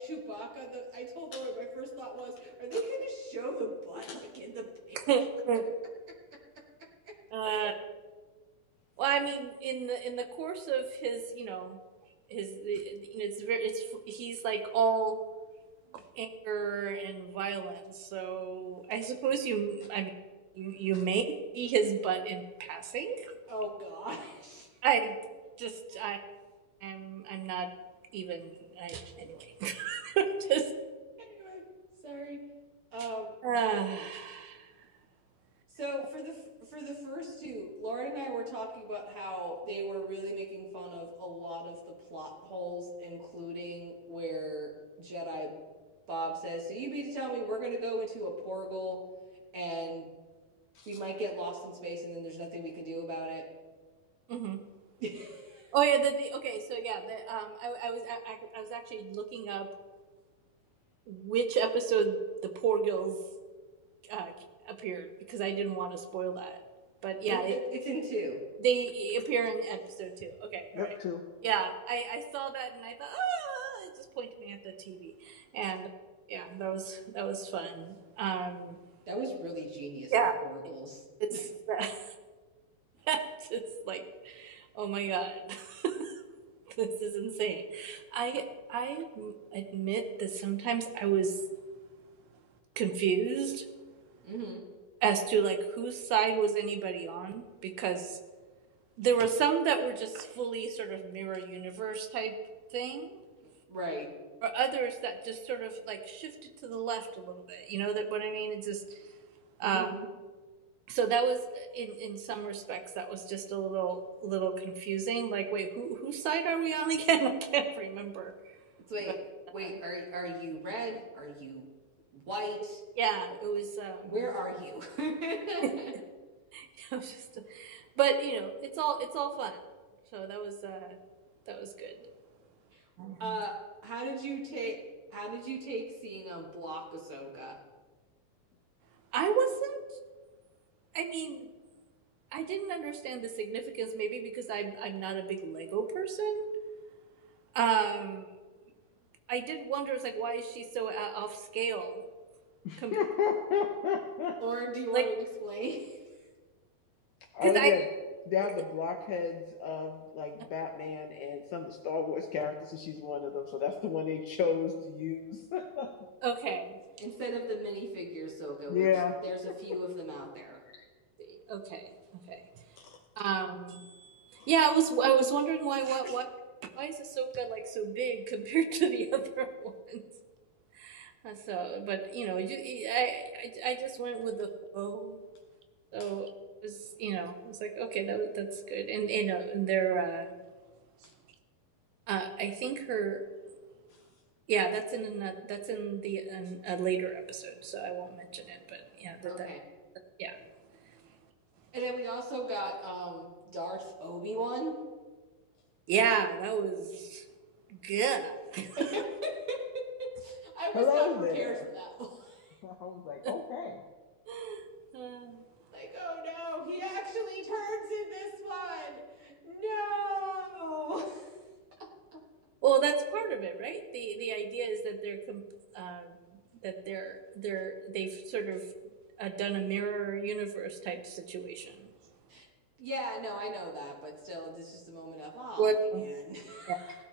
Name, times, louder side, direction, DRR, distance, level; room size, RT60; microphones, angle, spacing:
voice 1, 0.0-5.0 7.4-7.7 15.9-16.0 23.5-24.7 25.9-26.0 31.2-31.6 32.0-32.4 32.9-33.3 35.8-44.7 45.0-45.5 46.1-49.0 49.5-50.1 50.9-53.4 55.0-55.7 67.3-68.4 79.1-80.1 80.4-81.0 81.3-81.4 94.2-94.6 103.4-104.1 109.6-110.1 118.9-119.2 119.5-121.6 122.1-122.8 124.1-125.9 132.7-132.8 133.2-133.6 133.8-134.8 135.1-137.6 154.4-156.0 167.0-168.9 169.2-170.6 199.2-199.6 201.7-204.8 208.8-212.6 215.7-221.4 222.1-222.2 232.3-232.5 232.8-235.7 236.0-236.9, right 1 dB, 55° right, 0 dB, 1.6 m, -37 dB
voice 2, 5.0-5.6 7.3-7.7 9.0-11.8 12.3-15.2 16.2-20.1 20.6-21.2 21.5-23.3 24.8-25.2 25.6-26.2 26.8-27.7 28.1-30.7 33.4-34.7 54.3-54.6 55.7-59.7 61.1-63.2 64.0-64.3 64.7-66.6 67.0-67.5 68.6-70.9 71.4-75.9 76.3-78.8 80.1-80.3 81.4-82.0 83.1-86.2 86.8-88.4 88.7-91.4 92.8-93.7 95.0-98.2 99.0-102.3 102.7-103.2 104.4-106.3 106.6-109.0 109.6-109.9 110.9-118.3 123.0-124.1 125.6-125.7 126.5-129.6 130.1-131.0 131.5-131.9 133.0-133.3 139.1-139.8 140.9-141.5 142.3-146.5 147.5-148.3 149.3-152.0 152.8-153.0 154.9-155.0 157.4-157.7 166.2-166.8 171.3-171.9 172.3-172.4 173.2-176.2 176.8-180.0 180.8-184.5 184.7-185.2 185.9-186.3 186.6-190.3 192.1-193.2 194.5-199.5 200.2-200.4 205.9-207.3 207.7-208.7 213.2-213.3 214.3-214.6 214.9-215.4 222.6-225.4 225.8-226.1 226.6-228.6 229.2-231.9 235.6-236.0 236.7-236.8, right 7 dB, 90° right, 7 dB, 2.8 m, -32 dB
voice 3, 70.7-71.2 152.7-154.4 157.3-157.8 158.3-165.9 168.7-169.2 169.7-169.8 170.7-170.8 172.8-173.0 174.4-174.5 186.0-186.1 210.7-211.6 212.6-213.8, left 7 dB, 75° left, 4 dB, 1.8 m, -32 dB
17.0 x 11.5 x 3.2 m, 1.3 s
omnidirectional pair, 4.2 m